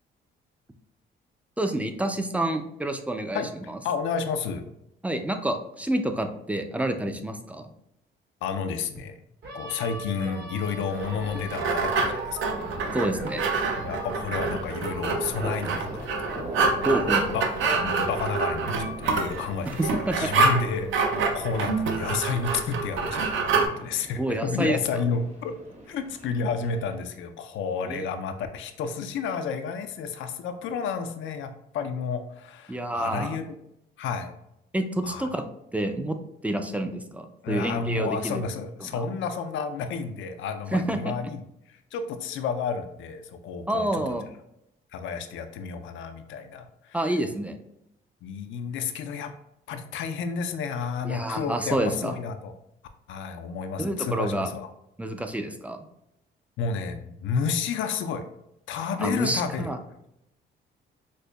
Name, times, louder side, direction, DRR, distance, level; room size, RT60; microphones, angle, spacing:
voice 1, 1.6-3.4 3.7-3.8 5.0-7.7 12.9-13.4 16.8-17.4 19.8-20.3 24.2-24.8 27.8-28.1 32.7-33.4 34.7-35.5 35.7-36.2 36.4-38.4 38.8-39.0 40.7-41.1 43.7-44.3 46.9-47.6 51.0-52.2 53.8-54.5 55.0-55.8 59.0-59.8, right 1 dB, 5° right, 7 dB, 0.3 m, -28 dB
voice 2, 3.8-4.7 8.4-9.2 9.5-12.6 13.8-16.1 17.0-17.5 17.7-19.8 20.2-25.6 25.9-33.5 34.0-34.3 35.0-35.2 37.4-41.4 41.9-44.1 44.9-47.0 48.2-49.3 49.7-52.5 53.1-54.7 56.6-58.2 58.7-59.7, left 5 dB, 75° left, 7 dB, 0.4 m, -31 dB
sound 1, 9.4-18.2, right 1 dB, 60° right, 1.0 m, -38 dB
sound 2, 11.0-23.7, right 4 dB, 75° right, 0.5 m, -27 dB
sound 3, 15.0-27.0, right 1 dB, 35° right, 0.8 m, -43 dB
5.1 x 2.1 x 2.3 m, 0.82 s
cardioid pair, 90°, 20 cm